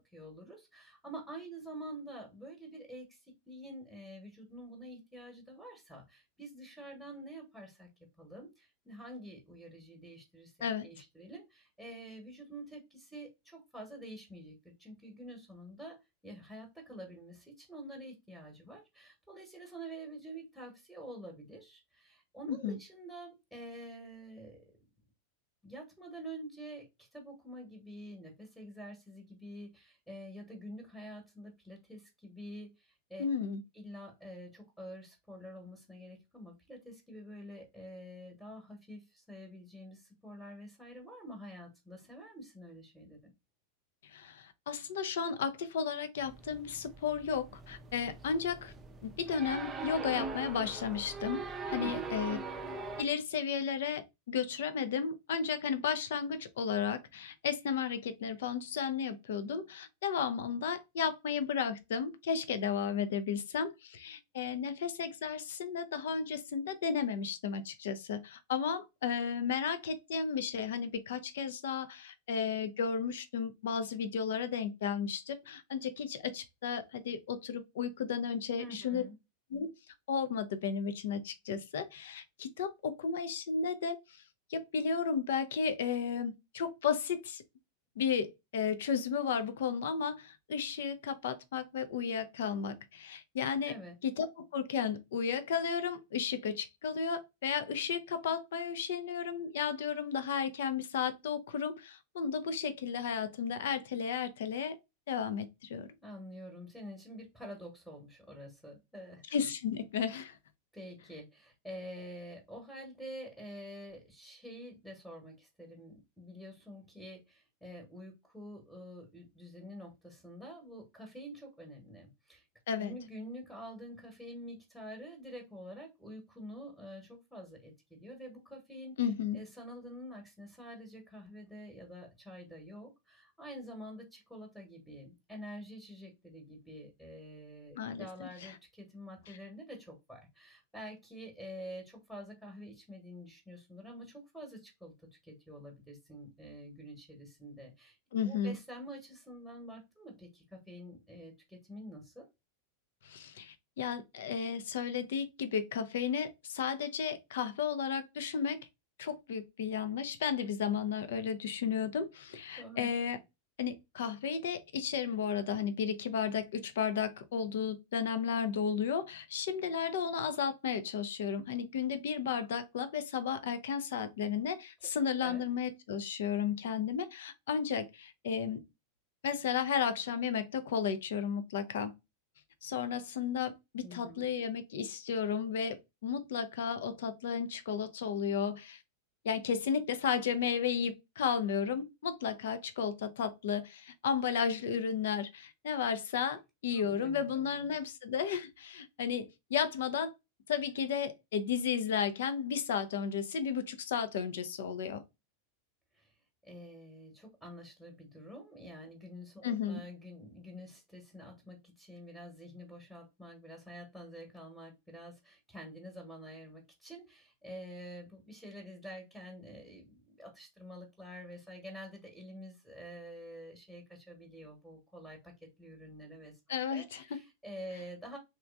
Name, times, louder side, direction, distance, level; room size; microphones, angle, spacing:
voice 1, 0.1-7.9 8.2-10.5 10.8-16.0 16.2-24.6 25.6-33.2 33.7-43.3 51.7-52.1 78.6-79.2 93.7-93.9 106.0-109.2 110.7-122.5 122.8-128.9 129.3-144.9 145.2-148.0 148.2-152.3 162.6-162.9 175.2-175.4 183.8-184.5 196.7-197.6 205.9-206.1 206.4-228.2, equal, ahead, 1.1 m, -48 dB
voice 2, 22.5-22.8 33.2-33.6 44.1-48.7 49.0-52.4 53.0-79.0 79.5-79.7 80.1-84.0 84.5-87.4 88.0-93.7 94.0-104.8 105.1-105.9 109.3-110.4 122.7-122.9 129.0-129.4 137.8-138.6 148.1-148.5 153.0-158.7 159.0-163.2 163.6-178.6 179.2-181.9 182.6-188.8 189.2-200.1 200.5-205.0 209.4-209.8 226.5-227.0, left 7 dB, 60° left, 0.5 m, -33 dB
sound 1, 46.2-53.0, right 4 dB, 15° right, 0.5 m, -42 dB
3.3 x 3.0 x 2.4 m
figure-of-eight pair, 90°, 0 cm